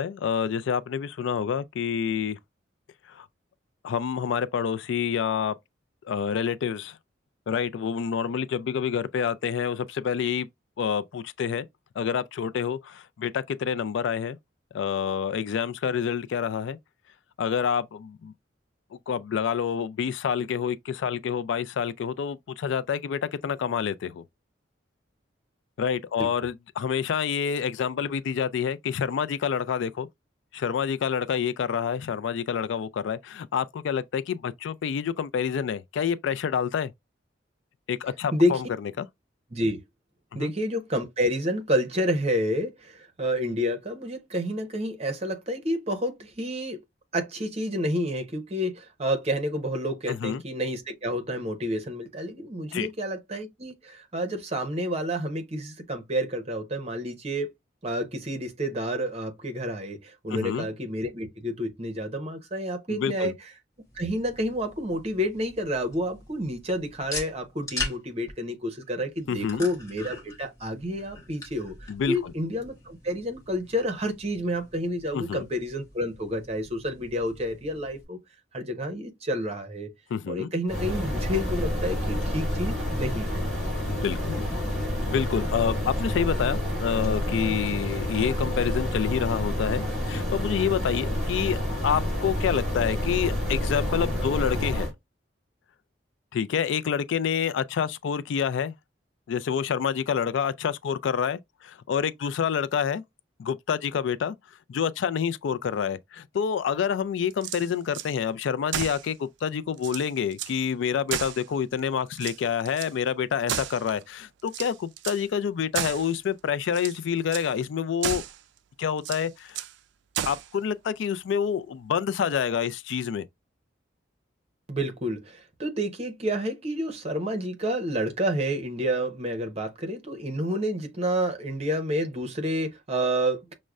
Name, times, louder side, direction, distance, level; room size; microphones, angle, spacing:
voice 1, 0.0-2.4 3.1-3.3 3.8-5.5 6.1-7.0 7.5-10.5 10.8-11.7 12.0-14.4 14.7-16.8 17.4-18.3 19.1-24.2 25.8-30.1 30.5-36.9 37.9-38.6 39.0-39.1 40.3-40.5 50.1-50.4 52.7-52.9 60.3-60.7 62.9-63.3 69.3-69.6 71.9-72.3 75.1-75.4 80.1-80.5 83.9-84.4 85.1-94.9 96.3-98.7 99.3-103.0 103.4-104.4 104.7-118.2 118.8-119.6 120.3-123.2, left 7 dB, 80° left, 0.3 m, -28 dB
voice 2, 38.3-38.6 39.5-39.8 40.3-46.8 47.1-57.5 57.8-63.3 63.9-71.7 72.1-78.2 78.5-79.9 80.3-83.4 124.7-133.5, equal, 35° right, 0.8 m, -29 dB
sound 1, 63.8-78.0, left 2 dB, 20° left, 1.0 m, -42 dB
sound 2, 80.7-94.9, left 1 dB, ahead, 2.1 m, -28 dB
sound 3, 107.3-108.1 108.7-109.1 109.5-109.6 109.8-110.6 111.1-111.8 112.1-112.9 113.5-114.0 114.5-115.3 115.7-116.1 116.6-117.0 117.3-117.5 118.0-118.4 119.0-119.8 120.1-120.5, right 10 dB, 70° right, 0.3 m, -33 dB
6.2 x 2.1 x 2.3 m
head